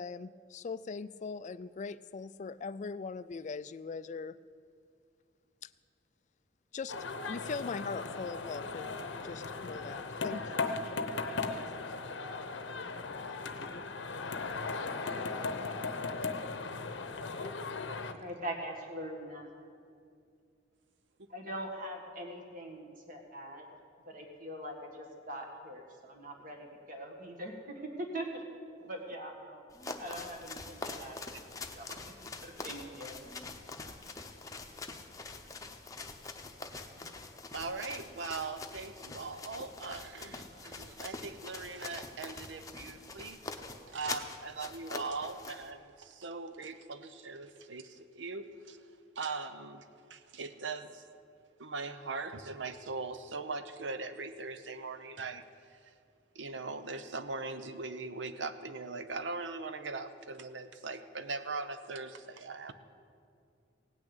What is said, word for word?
I am so thankful and grateful for every one of you guys. You guys are just, you fill my heart full of love, and just know that. Thank you. Back at Lorena. I don't have anything to add, but I feel like I just got here, so I'm not ready to go either. But yeah, I don't have anything to add. So thank you. All right, well, thank you all. I think Lorena ended it beautifully. Um, I love you all. So grateful to share this space with you. Um, it does my heart and my soul so much good every Thursday morning. I, you know, there's some mornings you wake, you wake up and you're like, I don't really want to get up. And then it's like, but never on a Thursday. I have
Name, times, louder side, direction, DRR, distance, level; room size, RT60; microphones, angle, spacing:
voice 1, 0.0-4.4 6.7-7.0 7.3-9.0 9.2-10.7, left 4 dB, 40° left, 16 dB, 0.3 m, -40 dB
sound 1, 6.9-18.1, left 3 dB, 80° left, 0.8 m, -37 dB
voice 2, 18.2-19.5 21.3-23.7 24.1-28.4 28.9-31.2 31.7-32.1 32.4-33.5, right 1 dB, 45° right, 1 dB, 1.9 m, -42 dB
sound 2, 29.7-45.7, left 3 dB, 20° left, 0.8 m, -45 dB
voice 3, 37.5-43.4 43.9-48.8 49.2-49.8 50.1-51.1 51.6-55.4 56.3-62.7, right 3 dB, 80° right, 10 dB, 0.8 m, -40 dB
17.0 x 6.2 x 8.8 m, 2.3 s
head